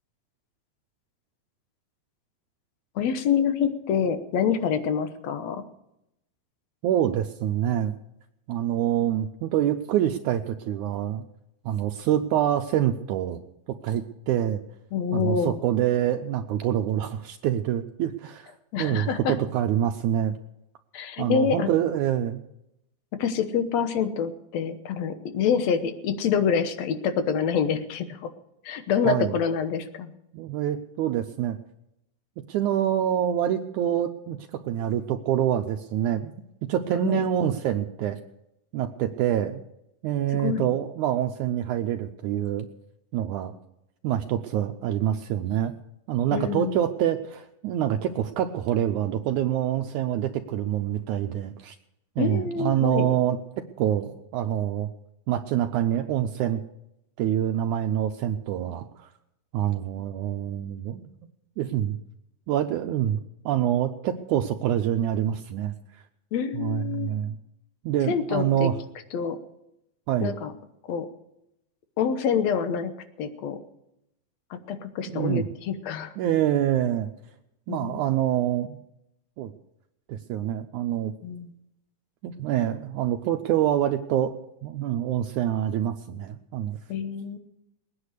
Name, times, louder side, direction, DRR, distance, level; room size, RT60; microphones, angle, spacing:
voice 1, 3.0-5.6 14.9-15.6 18.7-19.4 20.9-21.7 23.1-28.3 28.6-30.1 37.0-37.2 40.4-40.7 46.3-46.8 52.2-53.1 66.3-67.1 68.1-68.7 69.1-69.4 70.2-70.5 70.9-71.1 72.0-73.6 74.5-76.1 77.7-78.0 81.2-81.5 86.9-87.4, left 7 dB, 65° left, 10 dB, 2.1 m, -26 dB
voice 2, 6.8-8.0 8.5-11.2 11.7-13.4 13.8-14.6 15.1-20.4 21.2-22.5 29.1-29.3 30.3-31.6 32.5-36.3 36.7-38.2 38.7-39.6 40.0-42.7 43.1-43.5 44.0-45.7 46.1-51.8 52.2-53.4 53.8-54.9 55.3-56.6 57.2-59.1 59.5-61.1 61.6-62.0 62.5-63.2 63.5-66.0 66.5-67.4 67.8-68.8 70.1-70.3 75.1-75.5 76.2-77.1 77.7-78.8 79.4-79.5 80.1-81.1 82.2-84.3 84.6-86.8, right 11 dB, 75° right, 5 dB, 2.1 m, -26 dB
21.0 x 9.8 x 6.7 m, 0.84 s
omnidirectional pair, 3.8 m